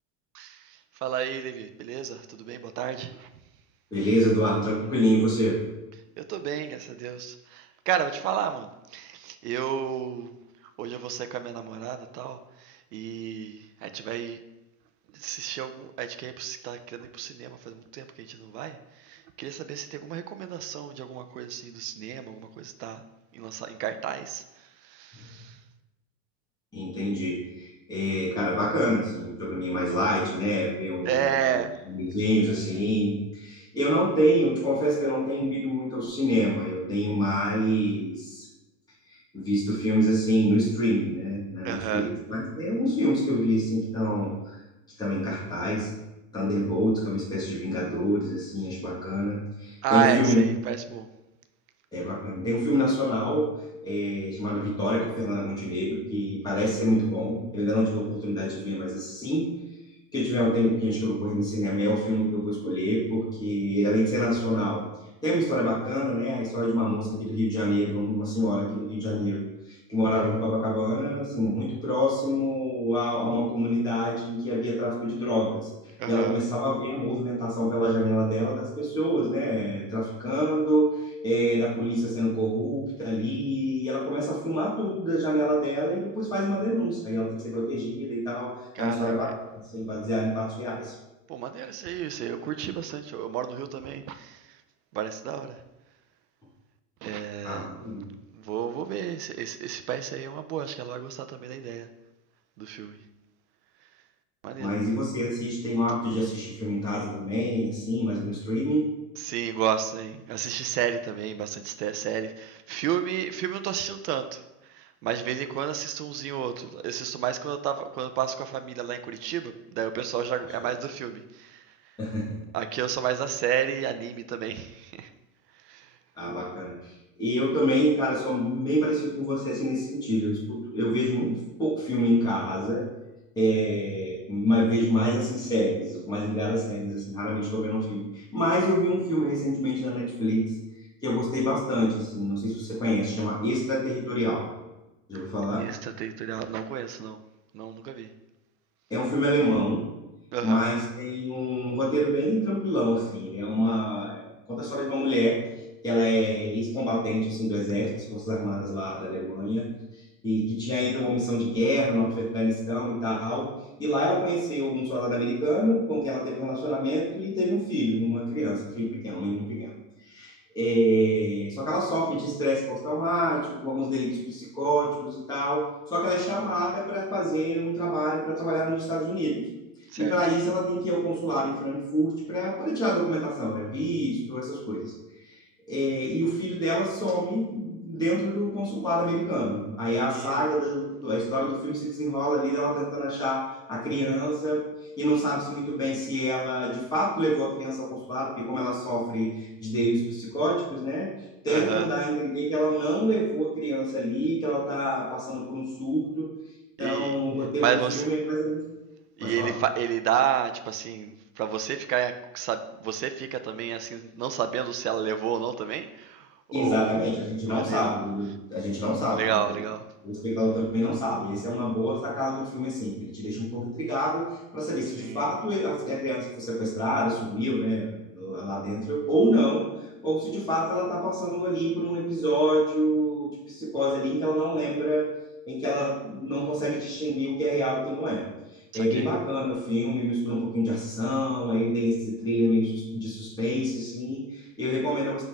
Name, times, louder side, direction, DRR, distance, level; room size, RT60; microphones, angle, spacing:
voice 1, 1.0-3.3 6.2-10.3 10.8-12.4 12.6-14.4 15.1-18.8 19.1-23.0 23.3-24.4 24.9-25.5 31.0-31.7 41.6-42.1 49.8-51.1 76.0-76.4 88.8-89.1 91.3-94.4 94.9-95.6 97.0-97.7 98.4-101.9 102.6-103.0 104.4-104.8 109.2-114.4 114.8-121.6 122.5-125.1 125.7-125.8 145.1-145.2 145.6-147.2 147.5-148.1 150.3-150.7 179.9-180.1 190.1-190.5 201.5-201.9 206.8-207.2 207.6-208.1 209.2-216.3 216.5-217.0 217.5-217.8 219.1-219.8 225.0-225.3 238.7-239.1, right 9 dB, 85° right, 9 dB, 0.8 m, -31 dB
voice 2, 3.9-5.6 25.2-25.3 26.7-38.5 39.3-44.6 45.0-45.9 46.3-50.4 51.9-53.5 53.8-59.5 60.1-64.8 65.2-69.4 69.7-90.9 97.4-98.1 104.6-108.8 122.0-122.3 126.2-126.9 127.2-132.9 133.3-140.5 141.0-144.5 145.1-145.7 148.9-149.8 150.4-155.4 155.8-159.6 160.2-163.5 163.8-169.7 170.0-179.4 180.0-184.9 185.2-185.4 185.7-194.6 195.0-201.1 201.4-206.3 206.8-208.6 209.2-209.5 216.5-219.6 220.0-229.6 230.0-235.1 235.5-238.2 238.7-245.2, equal, 10° left, -7 dB, 1.7 m, -27 dB
7.4 x 4.0 x 3.6 m, 0.96 s
supercardioid pair, 155°, 47 cm